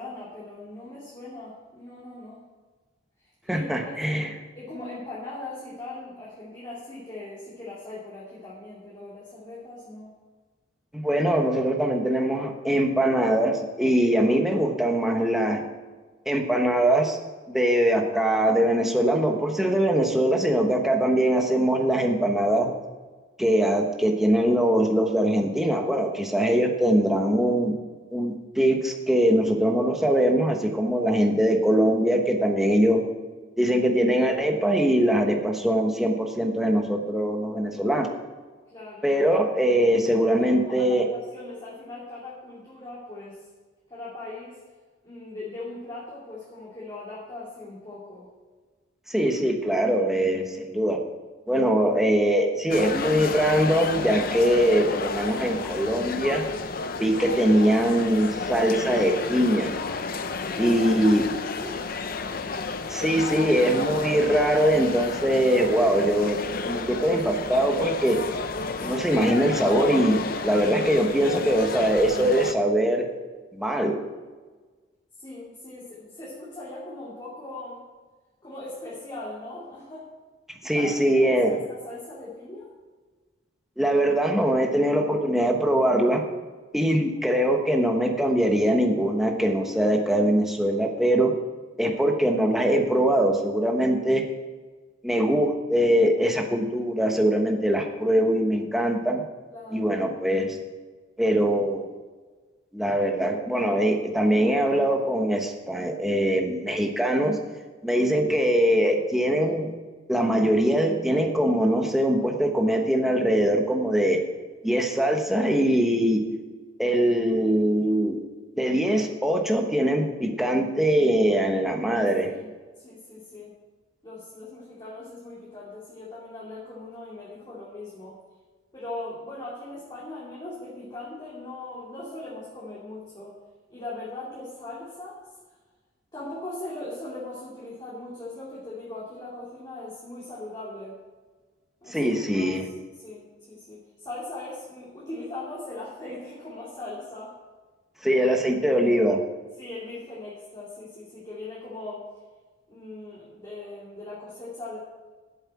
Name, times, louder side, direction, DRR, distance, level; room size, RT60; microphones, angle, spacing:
voice 1, 0.0-2.4 3.4-3.9 4.5-10.1 38.7-39.1 40.2-43.4 43.9-44.6 45.0-48.3 60.5-60.7 61.6-62.3 75.2-77.8 78.4-80.1 80.7-81.6 81.8-82.7 99.5-100.0 107.8-108.1 121.8-122.5 122.8-123.5 124.0-128.2 128.7-133.4 133.7-135.2 136.1-140.9 141.8-142.5 143.0-147.3 149.6-152.0 152.7-154.8, left 2 dB, 25° left, -8 dB, 2.6 m, -39 dB
voice 2, 3.5-4.3 10.9-15.7 16.2-17.2 17.5-22.7 23.4-27.7 28.1-33.0 33.6-38.1 39.0-41.1 49.1-51.0 51.5-56.5 57.0-59.7 60.6-61.2 62.9-68.2 68.8-73.1 73.5-74.0 80.6-81.5 83.8-86.2 86.7-91.3 91.8-94.2 95.0-99.2 99.7-100.6 101.2-101.9 102.7-107.4 107.8-109.7 110.1-114.2 114.6-116.2 116.8-118.2 118.6-122.3 141.9-142.6 148.0-149.2, right 1 dB, ahead, 2 dB, 1.1 m, -22 dB
sound 1, 52.7-72.5, left 4 dB, 50° left, 0.6 m, -31 dB
8.5 x 7.7 x 8.7 m, 1.4 s
head